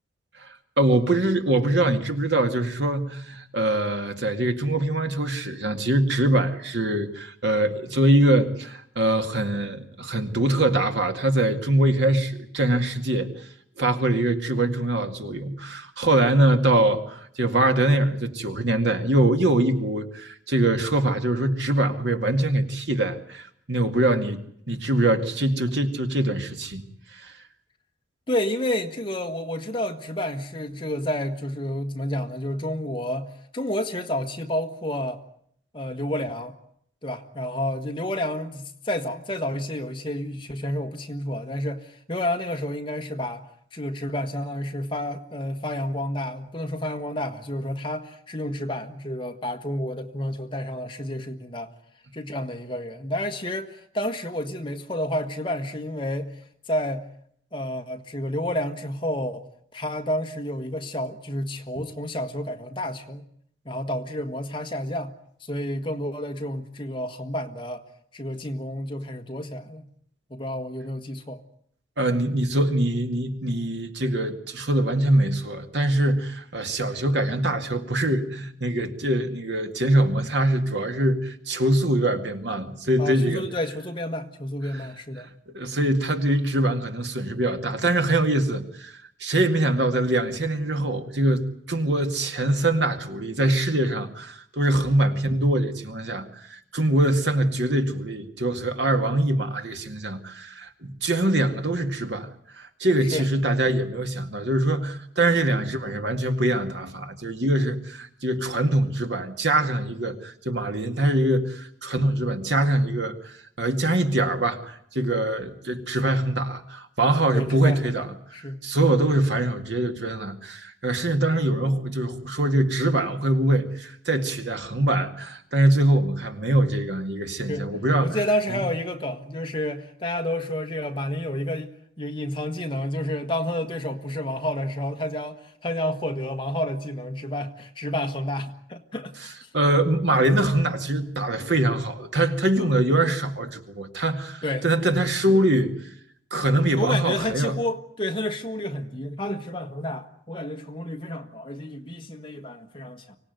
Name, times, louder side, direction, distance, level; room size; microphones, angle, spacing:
voice 1, 0.8-13.5 13.8-24.4 24.7-26.8 27.1-27.3 72.0-83.5 84.7-84.9 85.5-88.9 89.2-102.3 102.5-118.1 118.6-128.2 128.6-128.7 139.5-145.7 146.3-147.6, right 1 dB, 80° right, 2.2 m, -23 dB
voice 2, 28.3-35.2 35.7-36.6 37.0-43.4 43.7-51.7 52.1-56.3 56.7-57.0 57.5-59.5 59.7-63.2 63.6-65.1 65.4-67.8 68.1-69.9 70.3-71.4 83.0-85.3 103.1-103.2 117.3-118.1 118.3-118.6 127.5-127.7 128.0-139.5 142.6-142.7 144.4-144.7 145.3-145.4 146.8-153.2, left 1 dB, 30° left, 1.6 m, -30 dB
24.5 x 18.0 x 9.4 m
head